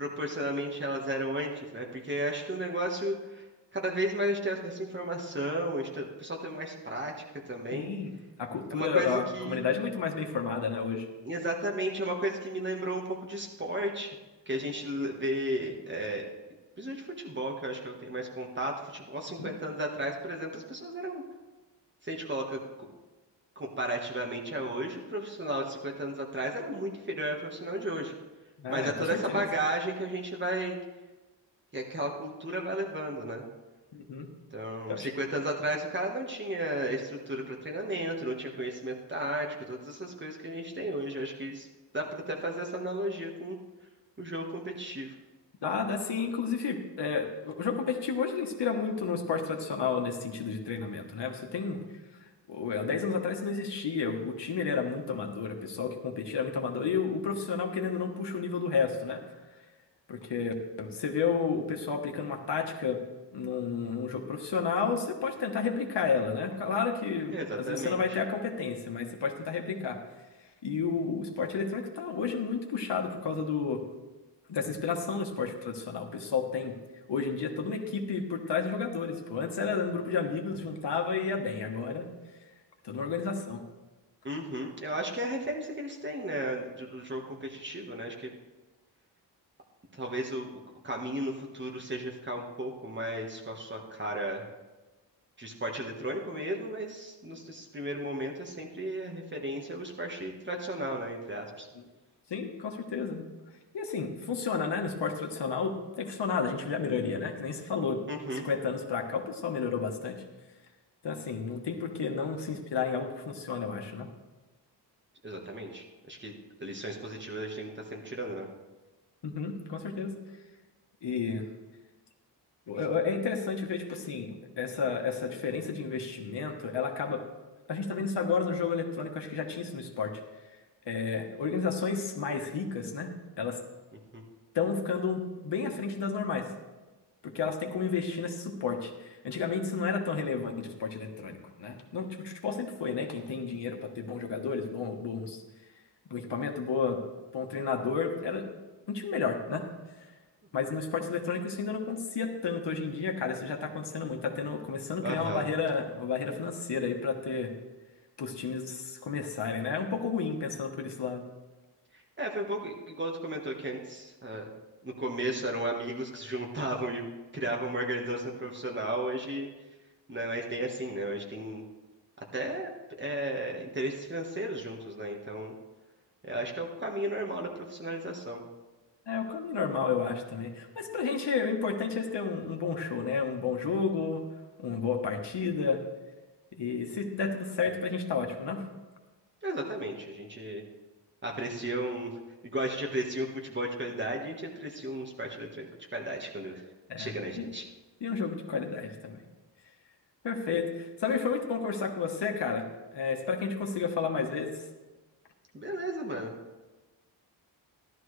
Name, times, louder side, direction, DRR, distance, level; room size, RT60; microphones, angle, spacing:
voice 1, 0.0-3.4 3.7-7.1 7.5-7.9 8.7-9.1 9.3-9.6 11.2-14.1 14.5-16.3 16.8-21.2 22.0-22.9 23.6-28.1 28.7-30.8 31.7-33.4 34.5-41.7 41.9-43.6 44.2-45.1 67.3-68.0 84.2-88.3 90.0-90.5 90.8-94.4 95.4-101.7 108.1-108.5 115.2-116.3 116.6-118.5 134.1-134.2 155.0-155.5 162.2-164.5 164.8-167.0 167.3-169.5 170.1-171.6 172.3-172.7 173.0-175.5 176.2-178.4 189.4-190.6 191.2-192.1 192.4-196.6 197.0-197.6 205.5-206.3, right 1 dB, 25° right, 1 dB, 1.4 m, -34 dB
voice 2, 7.7-8.1 8.4-11.1 19.4-19.5 28.6-29.5 33.9-34.3 34.9-35.1 45.6-51.8 52.5-59.2 60.1-63.0 63.3-70.0 70.6-73.8 74.5-76.8 77.1-82.1 82.8-83.6 101.7-101.8 102.3-103.3 103.7-108.1 108.4-110.2 111.0-114.1 119.2-120.2 121.0-121.5 122.7-127.2 127.7-130.2 130.8-133.1 133.4-133.6 134.5-136.5 137.2-145.4 146.1-147.0 147.3-148.5 148.9-149.7 150.5-157.5 158.2-161.2 179.1-184.2 184.6-185.8 186.5-188.6 196.9-197.5 198.0-199.2 200.2-202.6 202.9-204.6, left 5 dB, 70° left, 3 dB, 1.3 m, -31 dB
14.0 x 12.0 x 3.2 m, 1.2 s
wide cardioid pair, 140°, 43 cm